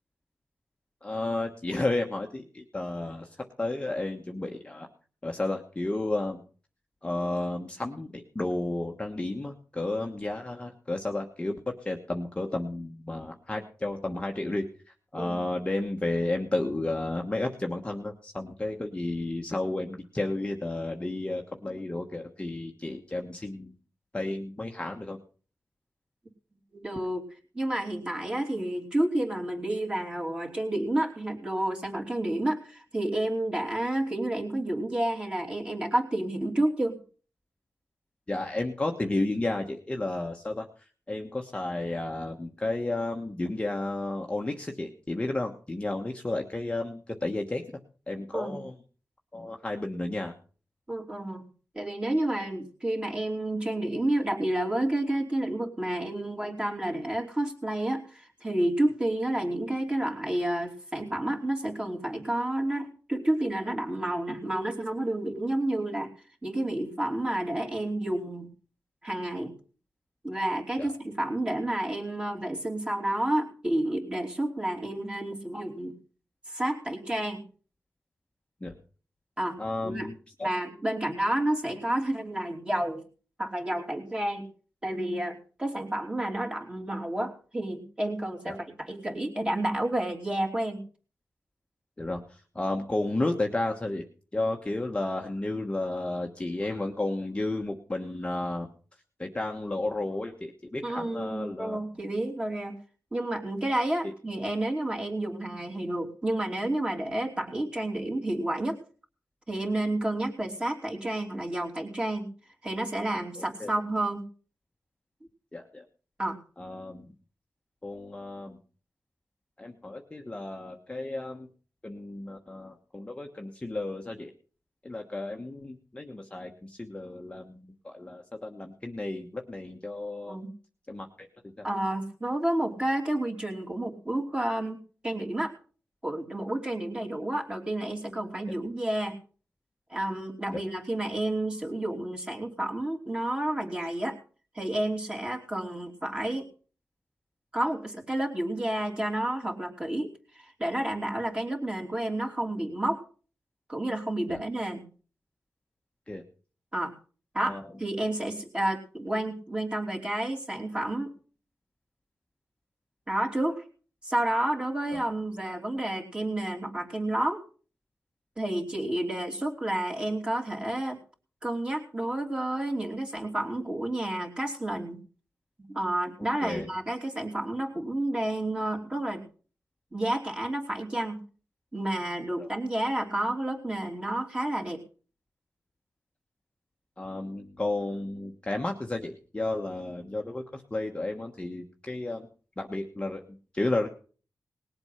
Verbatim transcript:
Ờ, chị ơi em hỏi tí ờ, sắp tới á, em chuẩn bị ờ, ờ, sao ta kiểu ờ, ờ, sắm ít đồ trang điểm á, cỡ giá cỡ sao ta kiểu budget tầm cỡ tầm uh, hai cho tầm hai triệu đi. Ờ, đem về em tự uh, make up cho bản thân á. Xong cái có gì sau em đi chơi hay là đi uh, cắm đây đồ kìa thì chị cho em xin tay mấy hãng được không? Được, nhưng mà hiện tại á, thì trước khi mà mình đi vào ờ, trang điểm á, hay là đồ sản phẩm trang điểm á, thì em đã kiểu như là em có dưỡng da hay là em em đã có tìm hiểu trước chưa? Dạ em có tìm hiểu dưỡng da chị, ý là sao ta, em có xài à, cái um, dưỡng da Onyx á chị chị biết cái đó không, dưỡng da Onyx với lại cái um, cái tẩy da chết á. Em có, Ừ. có hai bình ở nhà. Ừ, ừ. Tại vì nếu như mà khi mà em trang điểm, đặc biệt là với cái cái cái lĩnh vực mà em quan tâm là để cosplay á, thì trước tiên á là những cái cái loại ờ, sản phẩm á nó sẽ cần phải có nó trước, trước tiên là nó đậm màu nè, màu nó sẽ không có đường biển giống như là những cái mỹ phẩm mà để em dùng hàng ngày. Và cái cái Dạ. sản phẩm để mà em ờ, vệ sinh sau đó á, thì đề xuất là em nên sử dụng sáp tẩy trang. Dạ. À, và, Um, và bên cạnh đó nó sẽ có thêm là dầu hoặc là dầu tẩy trang. Tại vì à, cái sản phẩm mà nó đậm màu á thì em cần sẽ dạ. phải tẩy kỹ để đảm bảo về da của em. Được rồi. Um, cùng nước tẩy trang sao chị, do kiểu là hình như là chị em vẫn còn dư một bình uh, tẩy trang L'Oreal ấy chị chị biết Ừ, hãng uh, là rồi, chị biết L'Oreal. Nhưng mà cái đấy á thì em nếu như mà em dùng hàng ngày thì được, nhưng mà nếu như mà để tẩy trang điểm hiệu quả nhất thì em nên cân nhắc về sáp tẩy trang hoặc là dầu tẩy trang, thì nó sẽ làm sạch ok. xong hơn. Dạ dạ. Ờ. Um, còn uh, em hỏi tí là cái um, cần uh, còn đối với concealer sao chị? Thế là cả em muốn- nếu như mà xài concealer làm gọi là sao ta, làm cái nền lót nền cho Ừ. cho mặt đẹp đó thì sao? Ờ, đối với một cái cái quy trình của một bước um, trang điểm á, của một bước trang điểm đầy đủ á, đầu tiên là em sẽ cần phải Dạ dưỡng da. Um, đặc dạ biệt là khi mà em sử dụng sản phẩm nó rất là dày á, thì em sẽ cần phải có một cái cái lớp dưỡng da cho nó thật là kỹ, để nó đảm bảo là cái lớp nền của em nó không bị mốc cũng như là không bị dạ. bể nền. Ok. Ờ, đó Ờ, thì em sẽ à, quan quan tâm về cái sản phẩm đó trước. Sau đó đối với ờ, um, về vấn đề kem nền hoặc là kem lót, thì chị đề xuất là em có thể cân nhắc đối với những cái sản phẩm của nhà Castellan. Ờ, đó là, ok. là cái cái sản phẩm nó cũng đang ờ, rất là giá cả nó phải chăng, mà được đánh giá là có cái lớp nền nó khá là đẹp. Um, còn cái mắt thì sao chị? Do là do đối với cosplay tụi em á thì cái um, đặc biệt là chữ là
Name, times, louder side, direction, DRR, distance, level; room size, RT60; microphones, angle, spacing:
voice 1, 1.0-4.9 5.2-6.4 7.0-11.6 11.8-14.6 15.1-23.8 24.1-25.2 38.3-47.8 48.1-48.8 49.3-50.3 70.8-70.9 78.6-78.7 79.6-80.5 88.5-88.6 92.0-94.0 94.3-98.7 99.2-101.8 104.0-104.1 113.4-113.7 115.5-115.8 116.6-117.1 117.8-118.6 119.6-121.5 121.8-124.3 124.8-130.4 130.9-131.3 131.6-131.7 140.5-140.6 154.3-154.4 156.1-156.2 157.4-157.7 164.9-165.0 176.4-176.7 182.4-182.5 187.0-192.3 192.6-193.9, left 2 dB, 20° left, 2 dB, 1.3 m, -32 dB
voice 2, 26.7-27.2 27.5-36.9 48.3-48.6 50.9-51.5 51.7-66.1 66.4-68.5 69.0-69.6 70.2-75.9 76.5-77.4 79.4-79.6 79.8-80.1 80.4-83.0 83.4-84.5 84.8-90.8 100.8-102.7 103.1-108.8 109.5-112.3 112.6-114.2 116.2-116.4 130.3-130.5 131.6-134.8 135.0-135.5 136.0-139.2 139.9-144.2 144.5-146.5 147.5-150.1 150.3-153.0 153.7-154.9 156.7-156.9 157.3-161.1 163.1-163.6 164.0-167.4 168.4-171.0 171.4-175.0 175.6-179.2 179.9-181.2 181.7-184.8, right 1 dB, 20° right, 0 dB, 3.0 m, -30 dB
19.5 x 7.9 x 5.8 m, 0.40 s
wide cardioid pair, 145°, 6 cm